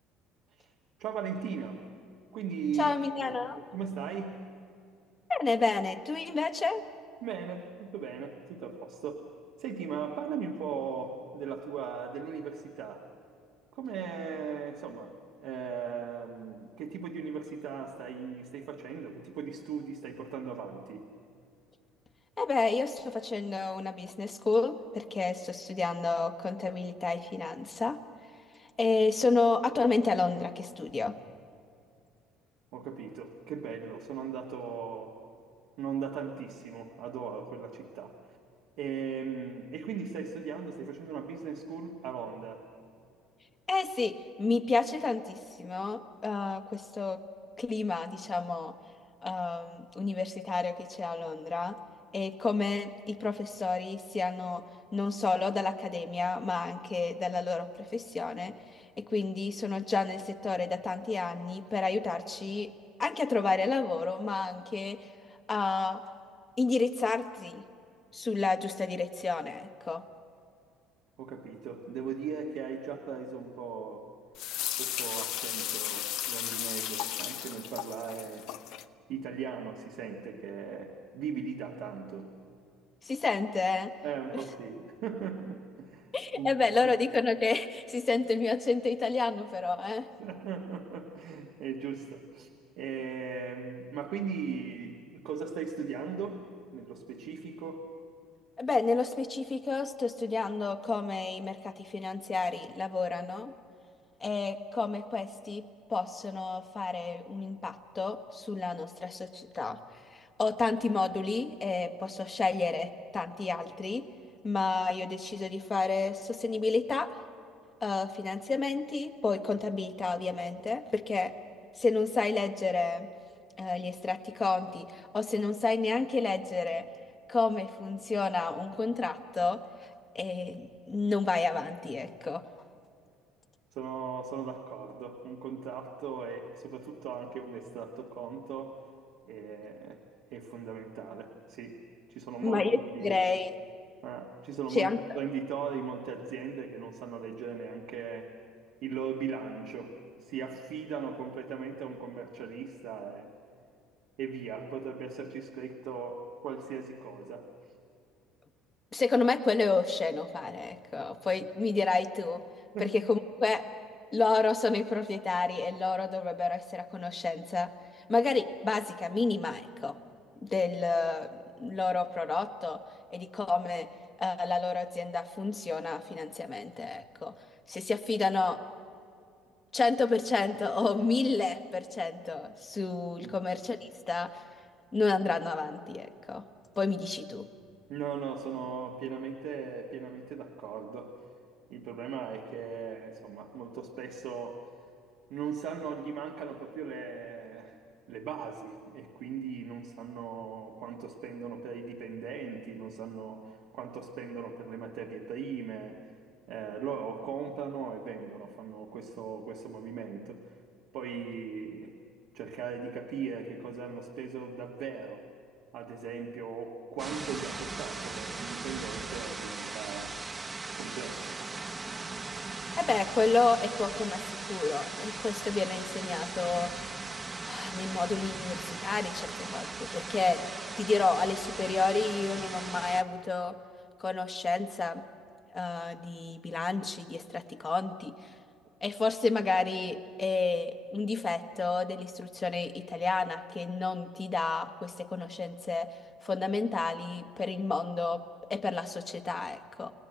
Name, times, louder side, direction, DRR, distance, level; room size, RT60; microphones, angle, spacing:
voice 1, 1.0-1.8 2.3-4.4 7.2-9.3 9.6-13.1 13.7-21.1 32.7-35.2 35.8-38.2 38.8-42.7 71.2-74.1 74.8-78.5 79.1-82.3 84.0-86.1 86.4-86.5 86.8-87.0 90.2-92.5 92.8-96.4 96.7-97.8 133.7-138.8 139.2-140.0 140.3-141.8 142.1-143.2 144.0-148.3 148.8-153.3 154.2-157.5 162.7-163.0 183.2-183.4 187.9-191.2 191.7-194.8 195.3-197.8 198.1-206.0 206.5-210.5 210.9-212.0 212.3-215.2 215.7-220.2 220.8-221.4, right 6 dB, 75° right, 1 dB, 1.8 m, -38 dB
voice 2, 2.8-3.6 5.3-6.9 22.4-28.0 28.8-31.1 43.7-47.2 47.6-48.7 49.2-51.8 52.1-54.6 54.9-58.5 59.0-62.7 63.0-65.0 65.5-66.0 66.6-67.6 68.1-70.0 83.0-83.9 86.1-90.1 98.6-103.5 104.2-105.6 105.9-109.8 110.1-114.0 114.4-117.1 117.8-121.3 121.8-123.1 123.6-126.8 127.3-129.6 130.1-132.4 142.4-143.5 144.7-145.0 158.9-162.4 162.8-163.6 164.1-167.7 168.1-169.9 170.4-172.8 173.1-173.9 174.2-177.3 177.7-178.6 179.7-184.3 184.9-186.4 186.8-187.5 222.8-224.2 224.5-226.8 227.4-230.4 230.8-233.6 234.0-235.0 235.5-238.1 238.8-245.9 246.2-248.2 248.5-249.9, left 4 dB, 25° left, 8 dB, 1.5 m, -30 dB
sound 1, 74.4-78.8, left 12 dB, 75° left, 0.9 m, -35 dB
sound 2, 217.0-233.0, right 3 dB, 25° right, 1.2 m, -39 dB
29.5 x 18.0 x 7.7 m, 2.4 s
supercardioid pair, 90°, 0 cm